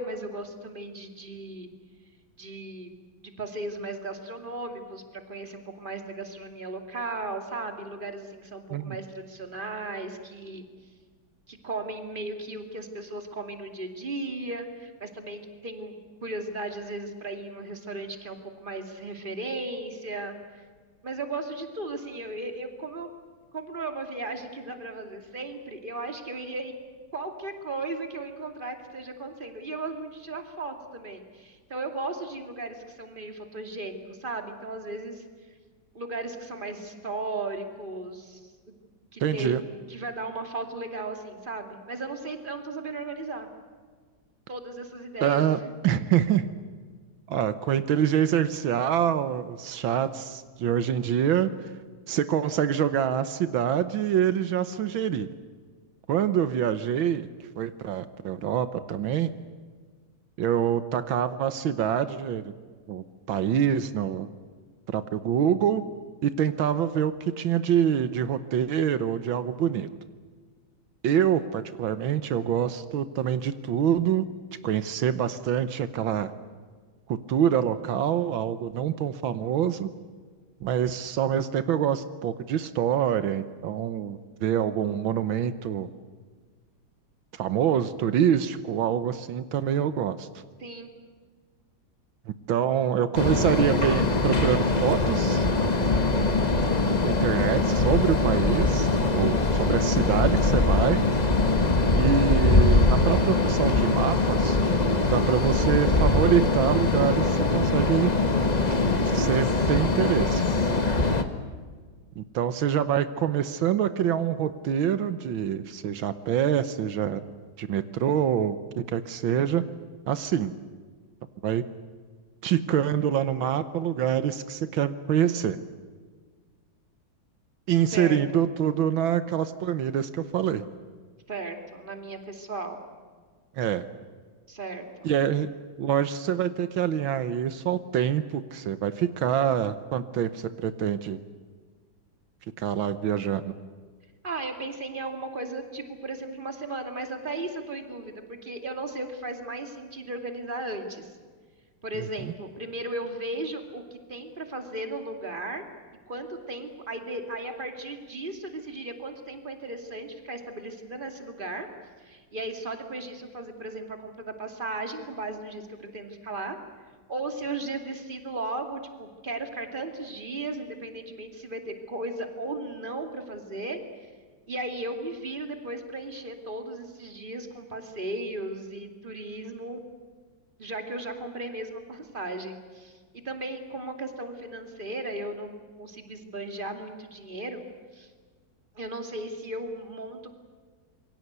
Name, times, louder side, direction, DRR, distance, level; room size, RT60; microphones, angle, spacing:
voice 1, 0.0-1.7 2.4-2.9 3.2-10.6 11.5-20.6 21.0-23.1 23.5-26.7 27.1-35.2 35.9-38.8 39.1-43.5 44.5-45.5 90.6-90.9 127.9-128.2 131.3-132.8 134.5-135.1 144.2-151.1 151.8-155.7 156.1-161.7 162.0-166.6 167.1-174.1 174.5-179.8 180.6-187.6 187.9-188.1 188.7-190.4, right 2 dB, 25° right, 6 dB, 2.7 m, -36 dB
voice 2, 39.2-39.6 45.2-45.6 45.8-46.5 47.3-51.5 52.1-55.3 56.1-57.3 57.6-59.3 60.4-62.5 62.9-64.3 64.9-65.8 66.2-69.9 71.0-74.2 74.6-76.3 77.1-79.9 80.6-85.9 87.3-90.3 92.3-95.5 97.0-101.0 102.0-104.6 105.1-108.1 109.1-110.4 112.2-117.2 117.6-118.6 118.9-119.6 120.1-120.5 121.4-121.6 122.4-125.6 127.7-130.6 133.6-133.8 135.0-135.5 135.8-141.2 142.6-143.5 151.9-152.3, right 9 dB, 85° right, 12 dB, 1.8 m, -25 dB
sound 1, 93.1-111.2, left 3 dB, 25° left, 1.4 m, -22 dB
27.5 x 23.0 x 8.2 m, 1.5 s
omnidirectional pair, 2.1 m